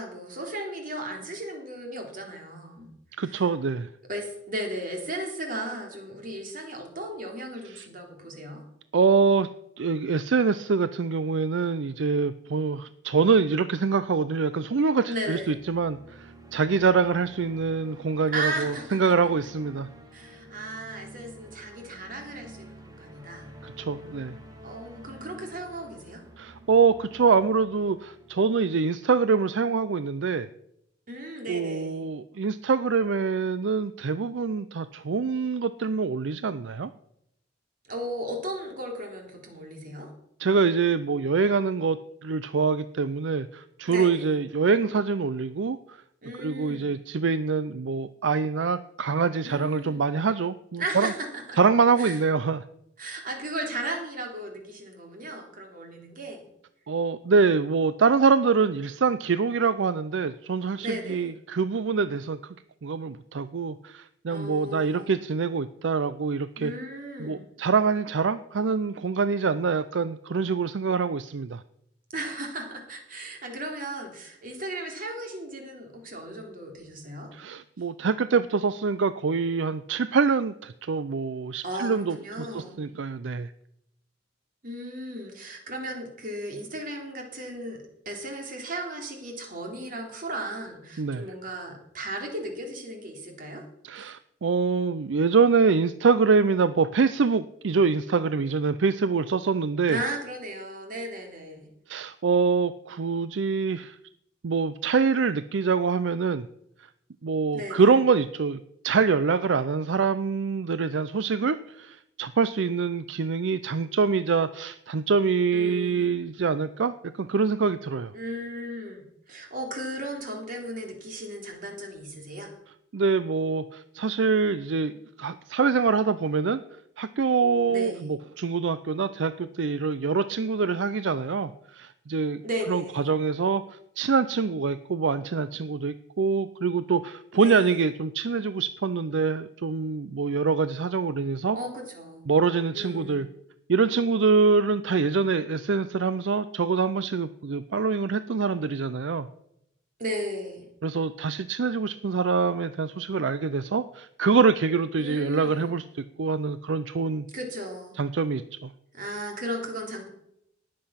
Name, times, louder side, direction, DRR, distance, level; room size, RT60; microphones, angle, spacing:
voice 1, 0.0-2.9 3.2-3.5 4.1-8.6 15.1-15.5 18.3-19.1 20.1-23.5 24.6-26.2 31.1-32.0 37.8-40.1 43.9-44.3 46.2-47.0 49.4-50.0 50.8-51.6 52.0-52.2 53.0-56.5 60.8-61.3 64.3-65.2 66.6-67.5 72.1-77.3 81.6-82.8 84.6-93.6 94.0-94.1 99.9-101.7 107.5-107.9 115.5-116.1 118.1-122.5 127.7-128.1 132.4-133.1 137.3-137.7 141.5-142.2 142.7-143.2 150.0-150.6 155.0-155.7 157.3-158.0 158.9-160.1, right 1 dB, 50° right, 3 dB, 3.2 m, -35 dB
voice 2, 3.2-3.9 7.7-7.9 8.9-9.5 9.8-19.9 23.6-24.4 26.4-30.5 31.5-36.9 40.4-46.0 46.4-51.1 51.6-52.6 56.9-62.5 62.8-66.7 67.2-71.6 77.3-83.5 91.0-91.2 93.8-100.0 101.9-104.0 104.4-106.5 107.2-116.9 117.2-118.1 122.9-126.6 127.0-132.4 132.7-141.6 142.3-143.3 143.7-149.3 150.8-157.3 158.0-158.7, right 5 dB, 80° right, 14 dB, 0.5 m, -25 dB
sound 1, 15.2-29.3, equal, 20° right, 1.8 m, -49 dB
18.5 x 7.7 x 5.7 m, 0.77 s
head